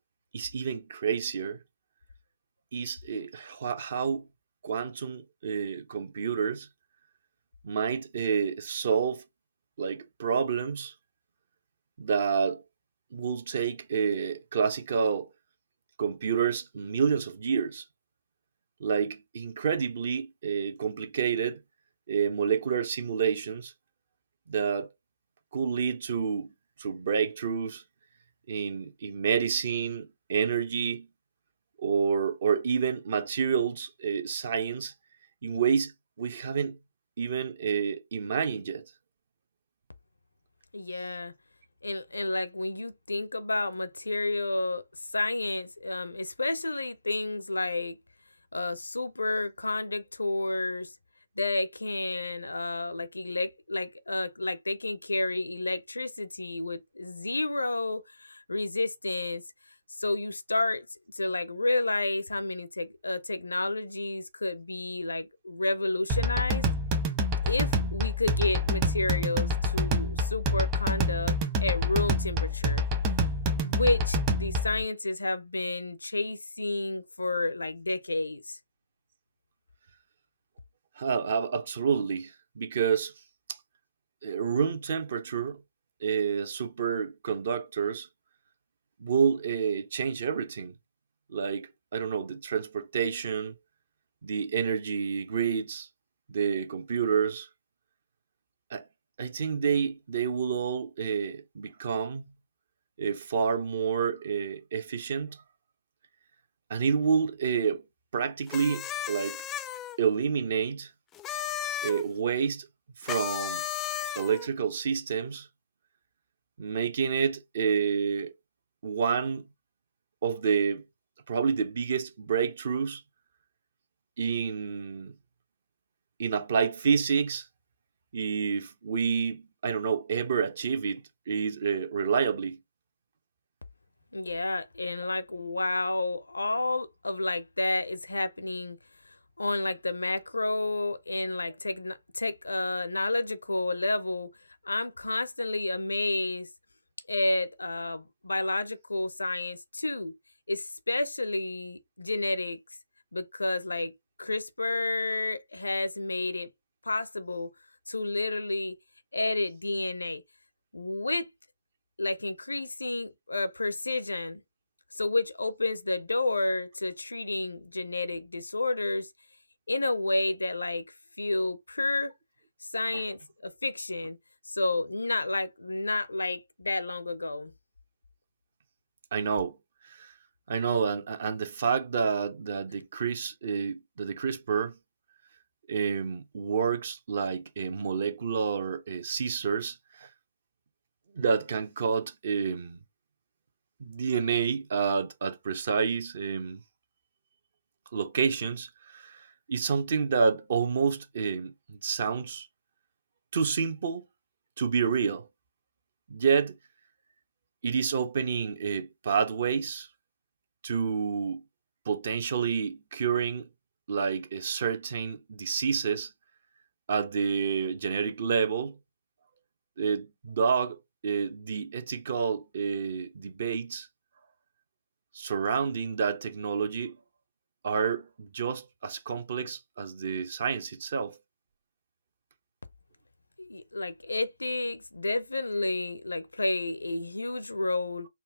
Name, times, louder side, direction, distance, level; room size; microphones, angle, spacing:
voice 1, 0.3-1.6 2.7-4.3 4.6-6.7 7.6-9.2 9.8-10.9 12.0-12.6 13.1-15.3 16.0-17.8 18.8-21.6 22.1-23.7 24.5-24.9 25.5-26.5 26.8-27.8 28.5-31.1 31.8-34.9 35.4-35.9 36.2-36.8 37.2-38.8 81.0-83.1 84.2-85.6 86.0-88.1 89.0-90.7 91.3-93.5 94.2-95.9 96.3-97.5 98.7-98.8 99.2-102.3 103.0-105.4 106.7-107.8 108.1-109.4 110.0-110.9 111.8-112.7 113.0-113.6 114.1-115.5 116.6-118.3 118.8-119.5 120.2-120.8 121.3-123.0 124.2-125.1 126.2-127.5 128.1-132.6 172.9-173.0 179.1-179.6 179.8-180.1 180.5-184.8 185.7-190.1 191.1-192.8 193.8-196.6 197.9-202.5 203.3-204.0 204.6-205.3 206.1-206.6 207.6-209.9 210.6-211.4 211.9-213.5 213.9-216.1 216.9-218.8 219.8-220.8 221.0-223.9 225.1-227.0 227.6-231.2, right 6 dB, 55° right, 0.8 m, -29 dB
voice 2, 40.7-41.3 41.8-44.8 45.1-48.0 48.5-50.9 51.4-59.4 60.0-60.9 61.1-66.7 67.4-71.4 71.6-72.8 73.5-78.6 134.1-138.8 139.1-144.3 144.6-146.5 147.1-150.2 150.5-152.6 153.1-156.5 156.9-157.5 157.9-158.8 159.1-160.2 160.7-161.3 162.0-164.4 164.9-169.1 169.7-172.1 172.7-174.2 174.5-177.5 233.4-238.1, left 2 dB, 85° left, 0.5 m, -30 dB
sound 1, 66.1-74.8, left 1 dB, 30° right, 1.0 m, -27 dB
sound 2, 108.5-110.0 111.1-112.0 113.1-114.5, left 10 dB, 20° left, 0.4 m, -34 dB
4.2 x 2.4 x 3.5 m
figure-of-eight pair, 130°, 0 cm